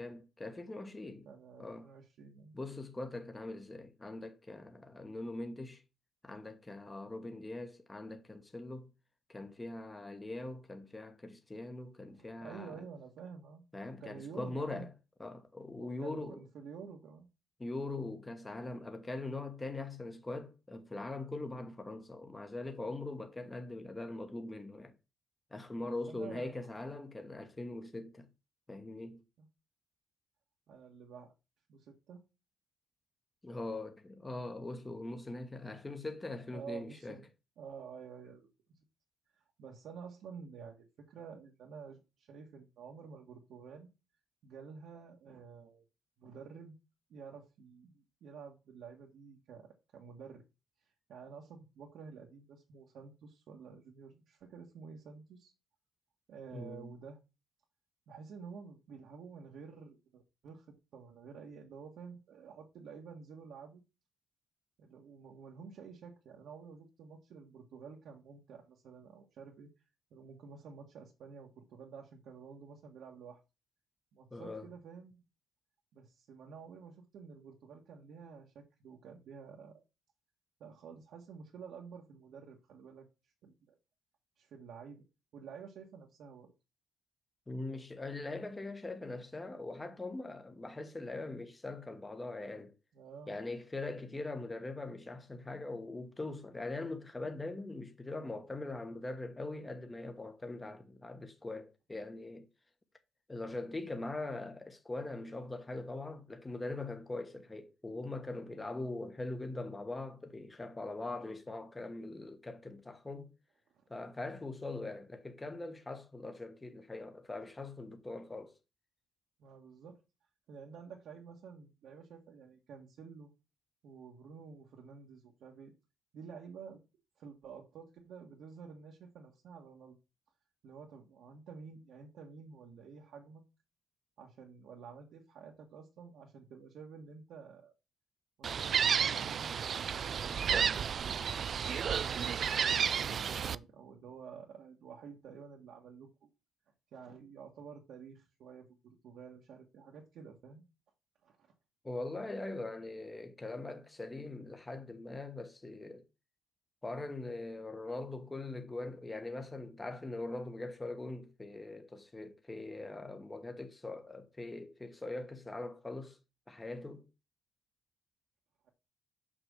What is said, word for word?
كام؟ كان ألفين واتنين وعشرين. اه. عشرين. بص سكوادك كان عامل ازاي؟ عندك آه، نونو مينديش، عندك آه، روبن دياز، عندك كانسيلو، كان فيها لياو، كان فيها كريستيانو، كان ايوه فيها، ايوه انا فاهم اه. فاهم؟ كان كان سكواد يورو كمان. مرعب. آه، وكان ويورو. في اليورو كمان. يورو وكأس عالم. أنا بتكلم إن هو التاني أحسن سكواد في العالم كله بعد فرنسا، ومع ذلك عمره ما كان قدم الأداء المطلوب منه يعني. آخر مرة بس وصلوا نهائي كأس انا عالم كان ألفين وستة. فاهمني؟ انا اللي بعد وستة صح. اه. اه وصلوا نص نهائي كان ألفين وستة ألفين واثنين اه مش بس فاكر. اه ايوه ايوه. بس انا اصلا يعني الفكره ان انا شايف ان عمر ما البرتغال جالها آه، مدرب يعرف ي- يلعب باللعيبه دي ك- كمدرب. يعني انا اصلا كنت بكره القديم ده اسمه سانتوس ولا جونيور مش فاكر اسمه ايه سانتوس. آه مم. وده بحس ان هما بيلعبوا من غير من غير خطه من غير اي اللي هو فاهم آه، حط اللعيبه انزلوا العبوا اللي- وما وما لهمش اي شكل. يعني انا عمري ما شفت ماتش للبرتغال كان ممتع مثلا او مش عارف ايه. ممكن مثلا ماتش اسبانيا والبرتغال ده عشان كان رونالدو مثلا بيلعب لوحده ماتشات اه. كده فاهم. بس ما انا عمري ما شفت ان البرتغال كان ليها شكل وكان ليها لا خالص. حاسس المشكله الاكبر في المدرب خلي بالك مش في ال- مش في اللعيبه واللعيبه شايفه نفسها برضه. مش اللعيبة كده شايفة نفسها، وحتى هم بحس اللعيبة مش سالكة لبعضها يعني. اه يعني فرق كتيرة مدربة مش أحسن حاجة و- وبتوصل. يعني هي المنتخبات دايما مش بتبقى معتمدة على المدرب قوي قد ما هي معتمدة على على السكواد يعني. الأرجنتين كان معاها سكوادها مش أفضل حاجة طبعا، لكن مدربها كان كويس الحقيقة، وهما كانوا بيلعبوا حلو جدا مع بعض، بيخافوا على بعض، بيسمعوا كلام الكابتن بتاعهم. ف- فعرفوا يوصلوا يعني. لكن الكلام ده مش حاسه في الأرجنتين الحقيقة، فمش حاسه في البرتغال خالص. ما بالظبط. يعني انت عندك لعيب مثلا لعيبه شايفه يعني كانسيلو وبرونو فرنانديز ومش عارف ايه. دي لعيبه في اللقطات كده بتظهر ان هي شايفه نفسها على رونالدو. اللي هو طب هو انت مين يعني انت مين ولا ايه حجمك عشان ولا عملت ايه في حياتك اصلا عشان تبقى شايف ان انت واخد او اللي هو الوحيد تقريبا اللي عمل لكم يعني يعتبر تاريخ شويه في البرتغال مش عارف ايه حاجات كده فاهم. والله أيوه يعني كلامك سليم لحد ما. بس حوار إن رونالدو كل جوان، يعني مثلا أنت عارف إن رونالدو ما جابش ولا جون في تصفيق في مواجهات إقصاء في في إقصائيات كأس العالم خالص في حياته.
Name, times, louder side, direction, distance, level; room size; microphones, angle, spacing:
voice 1, 0.0-1.3 1.6-1.9 2.5-5.8 6.2-8.9 9.3-12.8 13.7-14.9 15.2-16.4 17.6-24.9 25.5-28.3 28.7-29.2 33.4-37.2 56.5-56.9 74.3-74.7 87.5-92.7 93.3-102.5 103.3-113.3 113.9-118.5 151.8-156.0 156.8-166.2 166.5-167.0, left 2 dB, 20° left, 1.3 m, -42 dB
voice 2, 1.2-2.6 12.1-13.6 14.0-14.9 15.8-17.3 25.8-26.6 29.4-29.5 30.7-31.3 31.7-32.2 36.5-37.3 37.6-38.8 39.6-43.9 44.4-45.9 46.2-46.8 47.1-50.4 51.1-55.5 56.3-57.2 58.1-60.7 60.9-63.8 64.8-69.7 70.1-73.4 74.1-75.2 75.9-79.8 80.6-83.1 83.4-83.8 84.4-85.0 85.3-86.5 92.9-93.4 108.4-108.6 113.7-113.8 119.4-120.0 120.5-123.3 123.8-125.7 126.1-126.8 127.2-130.0 130.6-133.4 134.2-137.7 138.4-141.2 141.6-142.1 142.6-146.3 146.9-150.6 151.2-151.5 168.6-168.7, right 6 dB, 75° right, 1.7 m, -50 dB
Gull seagull, 138.4-143.6, right 7 dB, 55° right, 0.3 m, -32 dB
6.2 x 5.8 x 6.4 m
cardioid pair, 90°, 0 cm